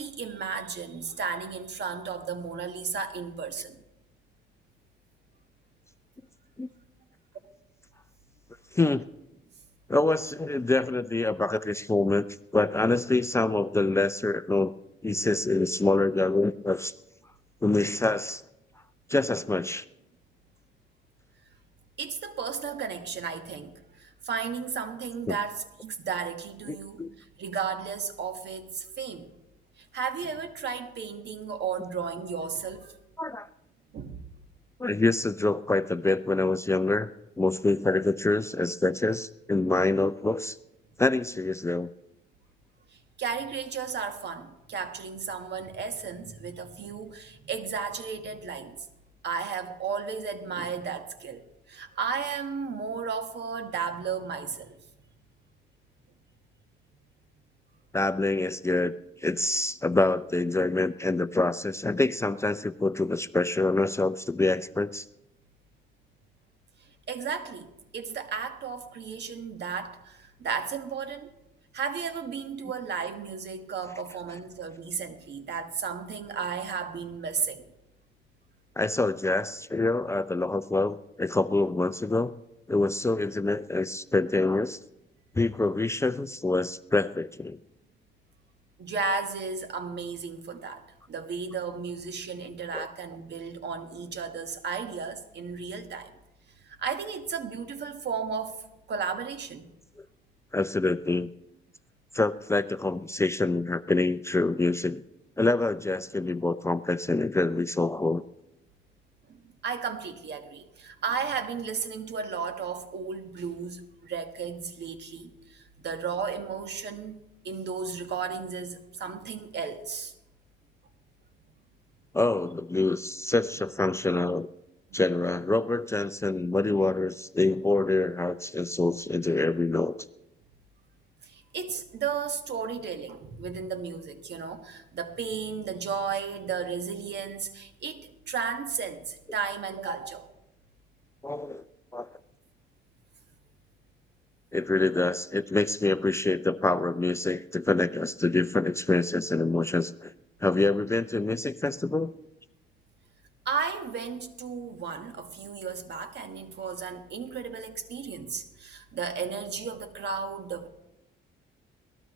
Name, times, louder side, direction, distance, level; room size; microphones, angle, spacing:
voice 1, 0.0-3.8 22.0-29.3 29.8-32.9 33.9-34.2 43.2-48.8 49.2-54.8 67.1-71.3 71.7-77.6 88.8-96.1 96.7-99.7 109.3-109.4 109.6-120.1 124.9-125.0 131.2-140.3 153.4-160.7, right 6 dB, 60° right, 1.7 m, -34 dB
voice 2, 8.7-9.0 9.9-12.3 12.5-14.7 15.0-16.9 17.6-18.4 19.1-19.8 25.3-25.4 26.7-27.1 33.2-33.5 34.8-37.1 37.4-40.6 41.0-41.9 57.9-58.9 59.2-65.1 78.8-82.3 82.7-84.8 85.3-87.6 92.7-92.9 100.5-101.3 102.1-105.0 105.4-108.2 122.1-124.5 124.9-129.9 141.2-141.6 141.9-142.1 144.5-150.1 150.4-152.1, left 2 dB, 15° left, 0.5 m, -26 dB
22.5 x 18.0 x 3.1 m
cardioid pair, 90°, 20 cm